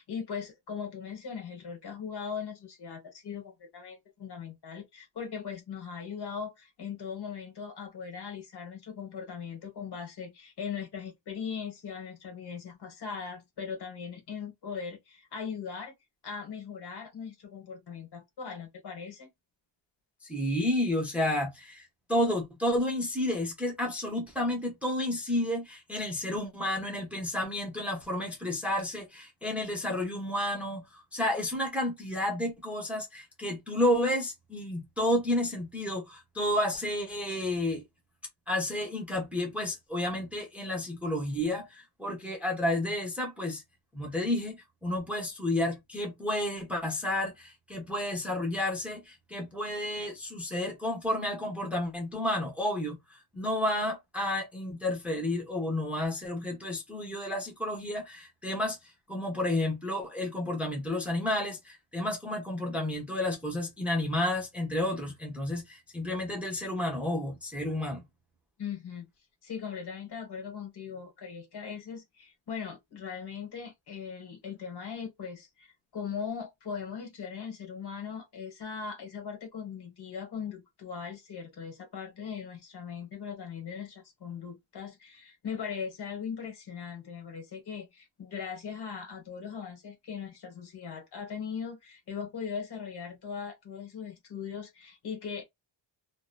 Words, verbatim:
Y pues como tú mencionas, el rol que ha jugado en la sociedad ha sido completamente fundamental porque pues nos ha ayudado en todo momento a poder analizar nuestro comportamiento con base en nuestras experiencias, nuestras vivencias pasadas, pero también en poder ayudar a mejorar nuestro comportamiento actual, ¿no te parece? Sí, o sea, todo, todo incide, es que absolutamente todo incide en el ser humano, en el pensamiento, en la forma de expresarse, en el desarrollo humano. O sea, es una cantidad de cosas que tú lo ves y todo tiene sentido, todo hace, eh, hace hincapié, pues, obviamente en la psicología, porque a través de esa, pues, como te dije, uno puede estudiar qué puede pasar, qué puede desarrollarse, qué puede suceder conforme al comportamiento humano. Obvio, no va a interferir o no va a ser objeto de estudio de la psicología temas como, por ejemplo, el comportamiento de los animales, temas como el comportamiento de las cosas inanimadas, entre otros. Entonces, simplemente es del ser humano, ojo, ser humano. Ujú. Sí, completamente de acuerdo contigo, Oscar. Y es que a veces, bueno, realmente el, el tema de, pues, cómo podemos estudiar en el ser humano esa, esa parte cognitiva, conductual, ¿cierto? Esa parte de nuestra mente, pero también de nuestras conductas, me parece algo impresionante. Me parece que gracias a, a todos los avances que nuestra sociedad ha tenido, hemos podido desarrollar toda, todos esos estudios y que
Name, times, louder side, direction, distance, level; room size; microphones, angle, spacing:
voice 1, 0.0-15.9 16.2-19.3 68.6-69.1 69.4-95.4, left 6 dB, 55° left, 1.1 m, -39 dB
voice 2, 20.2-37.8 38.5-43.6 43.9-53.0 53.3-58.8 59.1-68.0, left 1 dB, 5° right, 0.7 m, -31 dB
2.6 x 2.1 x 2.2 m
cardioid pair, 125°, 46 cm